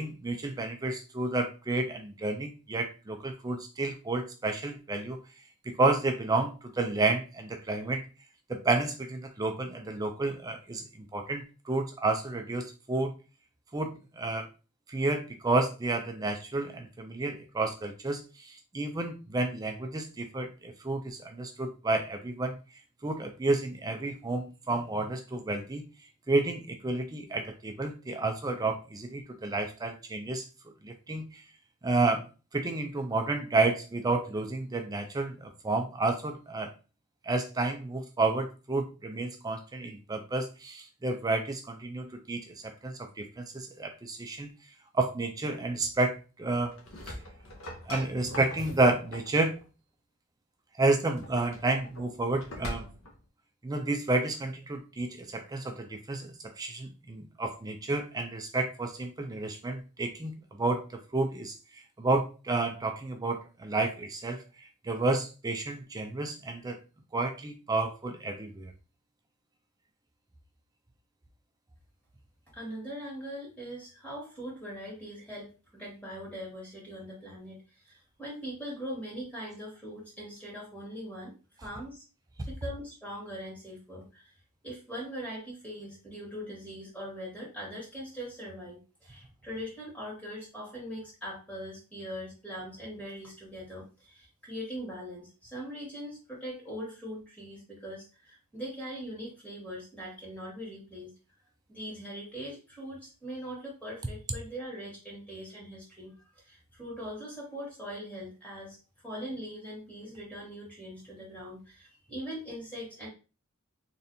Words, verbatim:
mutual benefits through the trade and learning, yet local fruits still hold special value because they belong to the land and the climate. The balance between the global and the local uh, is important. Fruits also reduce food food uh, fear because they are the natural and familiar across cultures. Even when languages differ, a fruit is understood by everyone. Fruit appears in every home from modest to wealthy, creating equality at the table. They also adopt easily to the lifestyle changes, fr- lifting, uh, fitting into modern diets without losing their natural uh, form. Also, uh, as time moves forward, fruit remains constant in purpose. Their varieties continue to teach acceptance of differences, appreciation of nature, and respect uh, and respecting the nature as the uh, time move forward. Uh, you know, these writers continue to teach acceptance of the difference, acceptation in, of nature, and respect for simple nourishment. Taking about the fruit is about uh, talking about life itself, diverse, patient, generous, and the quietly powerful everywhere. Another angle is how fruit varieties help protect biodiversity on the planet. When people grow many kinds of fruits instead of only one, farms become stronger and safer. If one variety fails due to disease or weather, others can still survive. Traditional orchards often mix apples, pears, plums, and berries together, creating balance. Some regions protect old fruit trees because they carry unique flavors that cannot be replaced. These heritage fruits may not look perfect, but they are rich in taste and history. Fruit also supports soil health as fallen leaves and peas return nutrients to the ground. Even insects and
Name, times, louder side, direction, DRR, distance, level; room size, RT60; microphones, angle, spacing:
voice 1, 0.0-5.2 5.6-8.0 8.5-13.1 13.7-14.5 14.9-22.6 23.0-25.8 26.3-30.5 30.8-31.4 31.8-32.2 32.5-36.7 37.2-44.5 44.9-46.8 47.1-47.2 47.9-49.6 50.8-52.9 53.6-66.8 67.1-68.7, right 2 dB, 15° right, 6 dB, 0.4 m, -31 dB
Opening and Closing of a Fridge, 46.6-49.4 51.0-53.2, left 1 dB, 65° left, 1.1 m, -42 dB
voice 2, 72.5-81.3 81.6-82.0 82.5-84.3 84.6-101.1 101.7-108.8 109.0-113.1, equal, 5° left, -5 dB, 2.1 m, -41 dB
4.0 x 3.2 x 2.7 m, 0.32 s
head